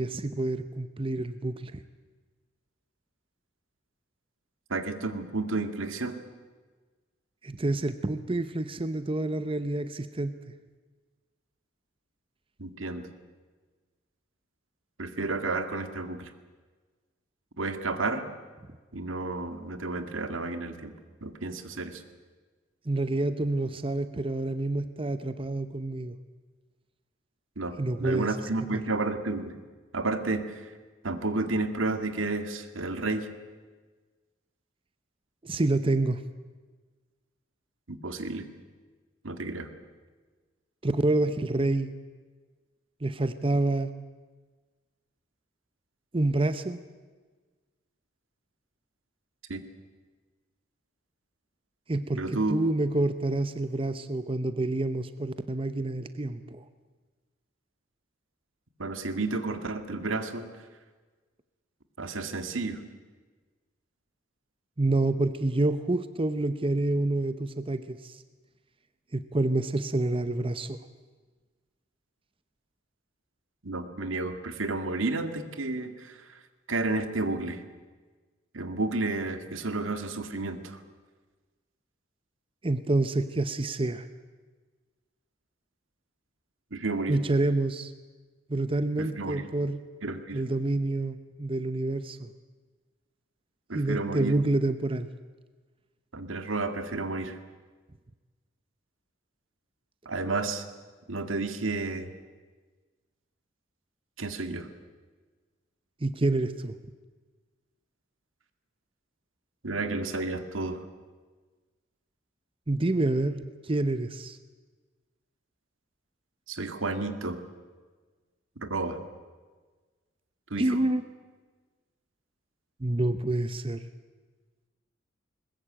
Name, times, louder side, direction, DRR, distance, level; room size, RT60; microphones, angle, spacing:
voice 1, 0.0-1.8 7.4-10.4 22.9-26.2 27.8-28.3 28.7-28.8 35.4-36.2 40.8-41.9 43.0-43.9 46.1-46.8 51.9-56.6 64.8-68.1 69.1-70.8 82.6-84.1 87.1-87.9 88.5-89.8 90.3-92.3 93.7-95.1 106.0-106.8 112.7-114.4 120.6-121.0 122.8-123.8, right 2 dB, 25° right, 11 dB, 0.8 m, -28 dB
voice 2, 4.7-6.2 12.6-13.1 15.0-16.3 17.6-18.3 18.9-20.9 21.2-22.0 27.6-29.6 29.9-30.7 31.0-33.3 37.9-38.5 39.2-39.7 49.5-49.6 52.2-52.6 58.8-60.5 62.0-62.8 73.6-76.2 76.7-77.6 78.5-80.8 86.7-87.2 89.0-89.5 90.0-90.4 93.7-94.3 96.1-97.4 100.1-100.6 101.1-102.1 104.2-104.7 109.6-110.8 116.5-117.4 118.6-119.0 120.5-120.7, right 3 dB, 85° right, 8 dB, 2.0 m, -31 dB
21.0 x 20.5 x 8.9 m, 1.4 s
head